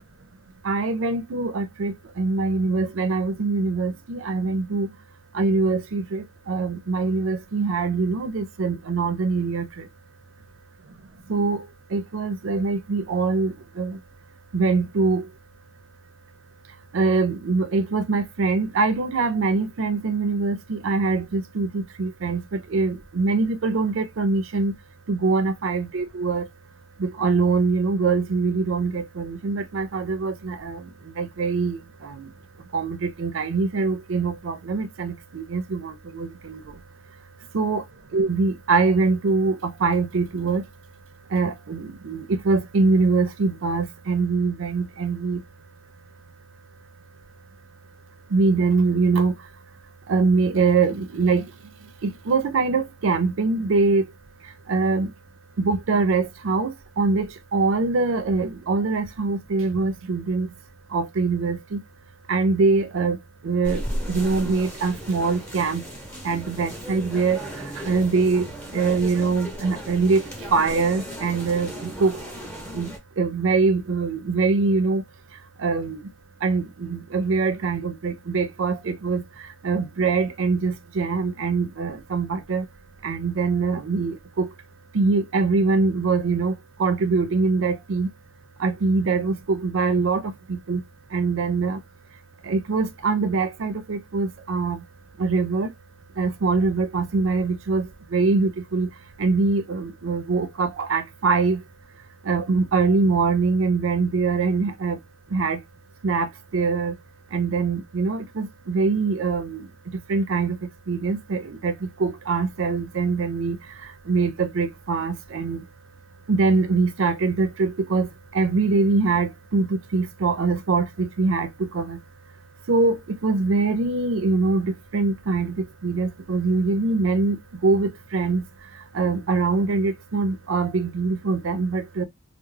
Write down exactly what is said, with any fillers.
I went to a trip in my universe when I was in university. I went to a university trip. Um, my university had, you know, this uh, northern area trip. So it was uh, like we all uh, went to. Uh, it was my friend. I don't have many friends in university. I had just two to three friends. But uh, many people don't get permission to go on a five day tour with alone. You know, girls usually don't get permission. But my father was li- uh, like very um, accommodating kind. He said, "Okay, no problem. It's an experience. You want to go, you can go." So we, I went to a five day tour. Uh, it was in university bus, and we went and we we then you know uh, ma- uh, like it was a kind of camping. They uh, booked a rest house on which all the uh, all the rest house there were students of the university, and they uh, uh, you know made a small camp at the backside where uh, they uh, you know uh, lit fires and uh, cooked uh, very uh, very you know um, and a weird kind of break- breakfast. It was uh, bread and just jam and uh, some butter, and then uh, we cooked tea. Everyone was, you know, contributing in that tea, a tea that was cooked by a lot of people, and then uh, it was on the backside of it was uh, a river, a small river passing by, which was very beautiful. And we uh, uh, woke up at five uh, m- early morning and went there and uh, had snaps there. And then you know it was very um, different kind of experience that, that we cooked ourselves, and then we made the breakfast, and then we started the trip because every day we had two to three sto- uh, spots which we had to cover. So it was very, you know, different kind of experience because usually men go with friends uh, around and it's not a big deal for them. But uh,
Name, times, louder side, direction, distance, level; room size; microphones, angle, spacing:
voice 1, 0.6-4.9 5.3-9.8 11.3-11.6 11.9-14.0 14.5-15.3 16.9-24.7 25.1-26.5 27.0-30.8 31.2-32.3 32.7-36.6 37.5-37.8 38.1-40.6 41.3-45.4 48.3-49.4 50.1-51.5 52.0-54.0 54.7-55.1 55.6-60.5 60.9-61.8 62.3-63.2 63.4-63.8 64.1-65.8 66.2-67.4 67.8-68.5 68.7-70.2 70.5-72.2 72.7-72.9 73.2-75.0 75.6-76.1 76.4-79.2 79.6-82.7 83.0-84.5 84.9-88.1 88.6-90.8 91.1-91.8 92.5-94.8 95.2-95.7 96.2-98.9 99.2-101.6 102.2-105.0 105.3-105.6 106.0-107.0 107.3-109.7 110.1-113.6 114.1-115.6 116.3-122.0 122.7-128.4 128.9-132.0, right 4 dB, 85° right, 0.5 m, -23 dB
sound 1, 63.6-73.0, equal, 5° left, 0.8 m, -35 dB
2.3 x 2.0 x 3.2 m
head